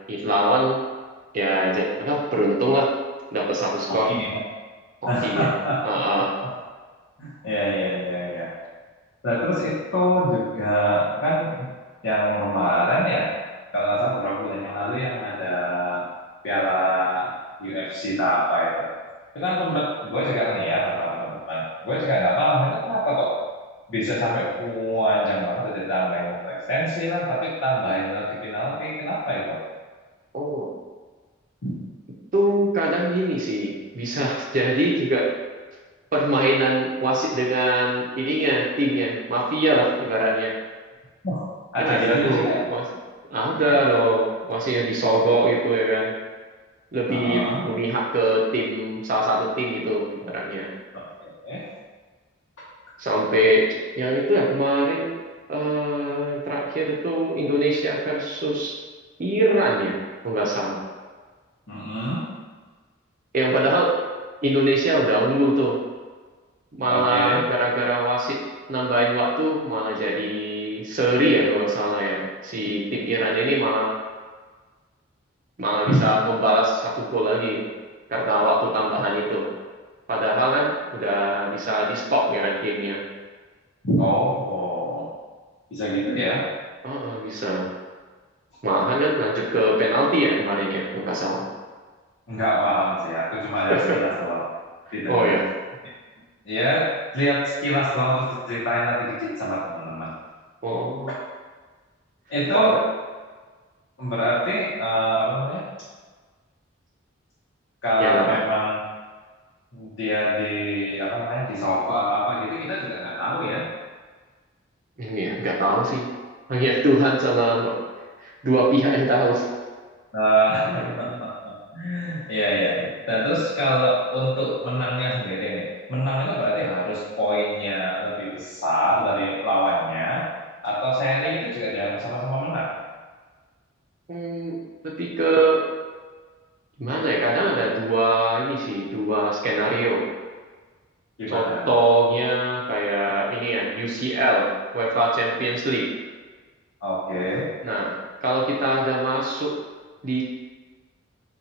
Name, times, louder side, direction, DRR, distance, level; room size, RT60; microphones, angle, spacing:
voice 1, 0.1-0.8 1.3-2.9 3.3-4.1 5.2-5.5 5.8-6.3 30.3-30.7 32.3-35.3 36.1-40.5 41.8-42.8 43.3-46.1 46.9-50.7 53.0-55.1 55.5-58.7 59.2-59.9 60.2-60.8 63.3-63.9 64.4-65.8 66.7-68.4 68.7-73.9 75.6-77.6 78.1-79.5 80.1-83.0 86.8-87.7 88.6-91.4 93.5-94.0 95.1-95.4 100.6-101.1 102.5-102.6 108.0-108.4 115.0-116.0 116.5-117.7 118.2-119.5 120.7-121.2 134.1-134.5 134.8-135.6 136.8-140.0 141.3-144.5 144.7-145.8 147.6-148.0 148.2-149.5 150.0-150.2, right 1 dB, 45° right, -2 dB, 0.5 m, -22 dB
voice 2, 3.9-4.4 5.1-5.8 6.4-6.5 7.2-8.5 9.2-11.7 12.0-13.3 13.7-16.1 16.4-18.9 19.3-23.3 23.9-29.6 31.6-31.8 41.2-41.4 41.7-42.6 43.6-43.8 47.1-47.6 50.9-51.6 61.7-62.2 66.9-67.4 75.9-76.0 83.8-85.0 85.7-86.4 92.3-94.5 94.9-95.3 96.4-96.9 97.1-100.1 102.3-102.8 104.0-105.6 107.8-108.8 109.7-113.7 120.1-121.3 121.7-130.2 130.6-132.7 141.2-141.7 146.8-147.5, equal, 85° left, -9 dB, 0.8 m, -24 dB
4.1 x 2.3 x 2.7 m, 1.4 s
head